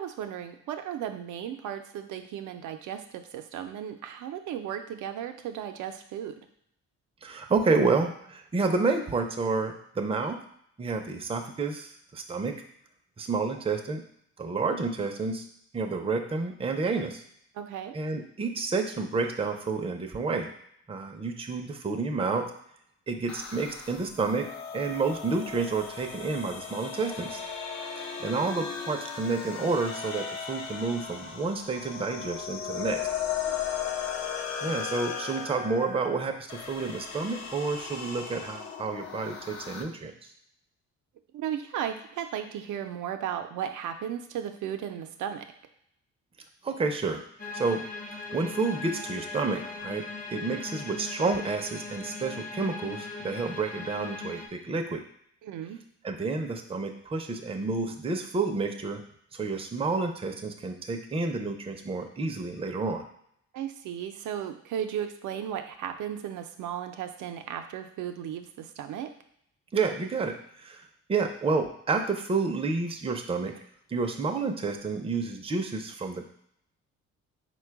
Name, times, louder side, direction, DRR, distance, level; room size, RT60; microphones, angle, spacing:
voice 1, 0.0-6.3 17.5-18.0 33.5-33.6 41.3-45.5 55.4-55.8 63.5-69.1, right 9 dB, 80° right, 7 dB, 0.6 m, -35 dB
voice 2, 7.2-10.4 10.8-12.6 13.2-14.0 14.4-15.4 15.7-17.2 17.9-20.5 20.9-22.5 23.1-24.5 24.7-27.4 28.2-33.0 34.6-40.1 46.6-47.2 47.5-47.8 48.3-55.0 56.0-59.0 59.3-63.0 69.7-70.8 71.1-73.6 73.9-76.2, right 4 dB, 20° right, 4 dB, 0.5 m, -30 dB
sound 1, 23.3-39.8, left 7 dB, 60° left, 0.7 m, -36 dB
sound 2, 47.4-54.5, left 3 dB, 25° left, 0.7 m, -39 dB
4.4 x 2.3 x 4.5 m, 0.71 s
cardioid pair, 90°, 30 cm